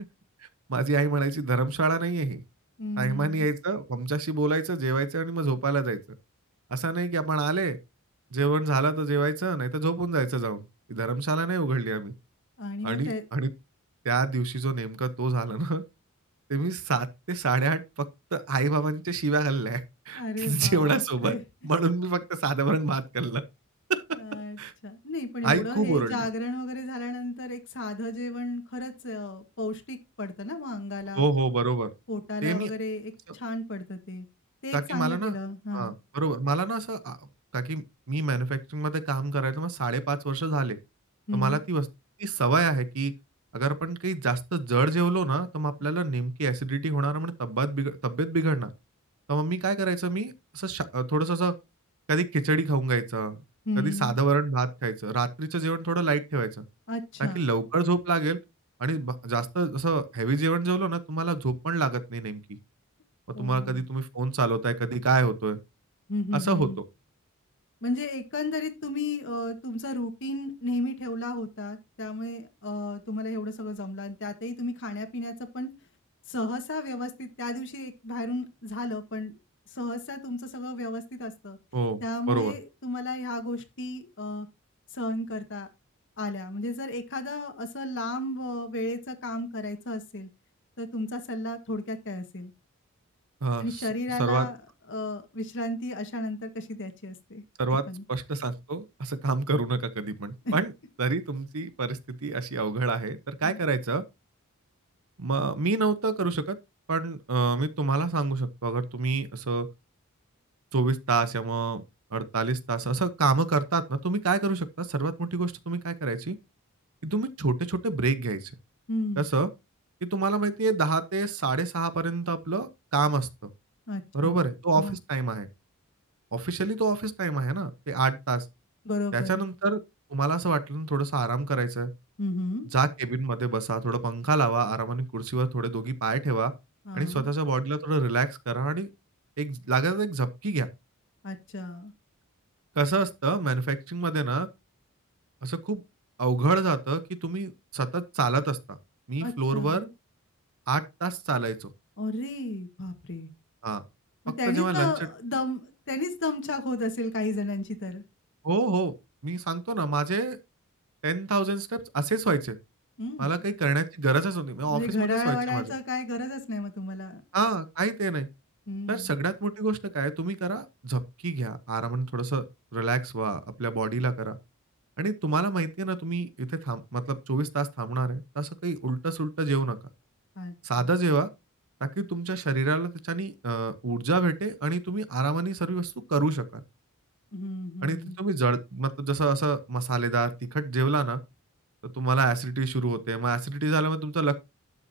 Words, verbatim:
माझी आई म्हणायची, "धर्मशाळा नाहीये ही. टाईमानी हं. यायचं, आमच्याशी बोलायचं, जेवायचं आणि मग झोपायला जायचं. असं नाही की आपण आले, जेवण झालं तर जेवायचं, नाहीतर झोपून जायचं जाऊन. ही धर्मशाळा नाही उघडली आम्ही." आणि मग आणि त्या आणि त्या दिवशी जो नेमका तो झाला ना, ते मी सात ते साडे आठ फक्त आई-बाबांच्या शिव्या खाल्ल्या अरे जेवणासोबत. बापरे! म्हणून मी फक्त साधं वरण भात खाल्लं. अच्छा. नाही पण आई एवढं खूप हे ओरडली. जागरण वगैरे झाल्यानंतर एक साधं जेवण खरंच अ, पौष्टिक पडतं ना मग अंगाला, हो, हो. बरोबर. ते पोटाला मी वगैरे एक असं छान पडतं ते. ते का एक की मला चांगलं ना केलं. हां. हां, बरोबर. मला ना असं अ, का की मी मॅन्युफॅक्चरिंगमध्ये काम करायचं मला साडे पाच वर्ष झाले. तर मला हं. ती वस ती सवय आहे, की अगर आपण काही जास्त जड जेवलो ना, तर मग आपल्याला नेमकी ॲसिडिटी होणार आणि तब्येत बिघ तब्येत बिघडणार. तर मग मी काय करायचं, मी असं शा थोडंसं असं कधी खिचडी खाऊन घ्यायचं, कधी हं. साधं वरण-भात खायचं. रात्रीचं जेवण थोडं लाईट ठेवायचं. अच्छा. ताकी लवकर झोप लागेल आणि ब जास्त असं हेवी जेवण जेवलं ना, तुम्हाला झोप पण लागत नाही नेमकी. मग तुम्हाला कधी ओह! तुम्ही फोन चालवताय, कधी काय होतोय, हं, हं, असं हं, हं. होतं. म्हणजे एकंदरीत तुम्ही अ, तुमचा रुटीन नेहमी ठेवला होता. त्यामुळे अ, तुम्हाला एवढं सगळं जमलं आणि त्यातही तुम्ही खाण्यापिण्याचं पण सहसा व्यवस्थित त्या दिवशी एक बाहेरून झालं, पण सहसा तुमचं सगळं व्यवस्थित असतं. हो, त्यामुळे बरोबर. तुम्हाला ह्या गोष्टी अ, सहन करता आल्या. म्हणजे जर एखादं असं लांब अ, वेळेचं काम करायचं असेल, तर तुमचा सल्ला थोडक्यात काय असेल? हां, आणि स शरीराला सर्वात अ, विश्रांती अशानंतर कशी द्यायची असते सर्वात एकंदरीत? स्पष्ट सांगतो, असं काम करू नका कधी पण. पण तरी तुमची परिस्थिती अशी अवघड आहे, तर काय करायचं मग मी नव्हतं करू शकत, पण अ, मी तुम्हाला सांगू शकतो, अगर तुम्ही असं चोवीस तास या मग अडतालीस तास असं कामं करतात ना, तुम्ही काय करू शकता, सर्वात मोठी गोष्ट तुम्ही काय करायची, की तुम्ही छोटे-छोटे ब्रेक घ्यायचे. हं. कसं, की तुम्हाला माहिती आहे दहा ते साडे सहा पर्यंत आपलं काम असतं. अच्छा. बरोबर आहे? तो हो. ऑफिस टाईम आहे. ऑफिशियली तो ऑफिस टाईम आहे ना, ते आठ तास. बरोबर. त्याच्यानंतर तुम्हाला असं वाटलं ना, थोडासा आराम करायचा आहे. हं, हं. जा केबिनमध्ये बसा, थोडा पंखा लावा, आरामाने खुर्चीवर थोडे दोघी पाय ठेवा आणि हां. स्वतःच्या बॉडीला थोडं रिलॅक्स करा आणि एक लागेल तर एक झपकी घ्या. अच्छा. कसं असतं मॅन्युफॅक्चरिंगमध्ये ना, असं खूप अवघड जातं, की तुम्ही सतत चालत असता. मी अच्छा. फ्लोअरवर आठ तास चालायचो. अरे बापरे! हां. मग फक्त जेव्हा त्यानीच अ, लंच दम त्यानीच दमछाक होत असेल काही जणांची तर. हो, हो. मी सांगतो ना, माझे दहा हजार स्टेप्स असेच व्हायचे. हं. मला काही करण्याची गरजच नव्हती. मी म्हणजे ऑफिसमध्येच व्हायचे माझे. घड्याळ-वड्याचं काही गरजच नाही मग तुम्हाला. हां, काही ते नाही. तर हं. सगळ्यात मोठी गोष्ट काय आहे, तुम्ही करा, झपकी घ्या. आरामाने थोडंसं रिलॅक्स व्हा. आपल्या बॉडीला करा. आणि तुम्हाला माहिती आहे ना, तुम्ही इथे थांब मतलब चोवीस तास थांबणार आहे. तर असं काही उलटं-सुलटं जेवू नका. अच्छा. साधं जेवा, ताकी तुमच्या शरीराला त्याच्यानी अ, ऊर्जा भेटेल आणि तुम्ही आरामाने सर्व वस्तू करू शकाल. हं, आणि ते हं. तुम्ही जड मतलब जसं असं मसालेदार, तिखट जेवला ना, तर तुम्हाला ॲसिडिटी सुरू होते. मग ॲसिडिटी झाल्यामुळे तुमचं लक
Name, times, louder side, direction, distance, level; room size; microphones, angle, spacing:
voice 1, 0.7-2.4 3.0-6.0 6.7-7.8 8.3-12.1 12.8-13.5 14.0-15.8 16.5-17.8 18.3-21.4 21.6-23.4 23.9-24.0 24.6-24.7 25.4-26.3 31.1-31.9 32.4-32.7 34.7-35.3 35.7-37.2 37.5-40.8 41.3-41.9 42.2-43.1 43.5-48.7 49.3-51.5 52.1-53.4 53.8-56.6 57.2-58.4 58.8-62.6 63.3-65.6 66.3-66.7 81.7-82.0 82.3-82.5 93.4-93.6 94.2-94.5 97.6-100.7 101.0-104.0 105.2-106.6 106.9-109.7 110.7-111.8 112.1-116.4 117.0-118.5 119.2-119.5 120.0-123.5 124.1-125.5 126.3-128.4 129.1-129.8 130.1-131.9 132.7-136.5 136.9-138.9 139.4-140.7 142.7-144.5 145.4-145.8 146.2-148.8 149.1-149.9 150.7-151.7 153.6-153.8 154.5-154.9 158.4-158.9 159.2-160.4 161.0-162.6 163.2-165.6 167.3-168.3 168.9-172.4 172.7-174.4 175.0-179.8 180.6-181.3 181.8-186.4 187.8-191.2 191.8-194.3, right 3 dB, 80° right, 1.0 m, -27 dB
voice 2, 2.8-3.5 12.6-13.3 20.1-21.4 24.2-31.3 32.1-34.3 34.6-35.9 41.3-41.6 53.6-54.2 56.9-57.5 63.3-63.8 66.1-66.8 67.8-75.7 76.3-79.3 79.7-81.6 82.0-84.5 84.9-85.7 86.2-90.3 90.8-92.5 93.6-94.6 94.9-97.4 97.9-98.0 100.4-100.5 103.4-103.6 118.9-119.3 123.9-124.4 124.7-125.0 128.8-129.4 132.2-132.7 136.8-137.3 141.2-141.9 149.2-149.9 152.0-153.3 154.2-158.0 163.0-163.4 164.6-167.2 168.7-169.1 180.4-180.9 187.3-188.2, left 2 dB, 60° left, 1.7 m, -33 dB
12.0 x 8.3 x 2.8 m
head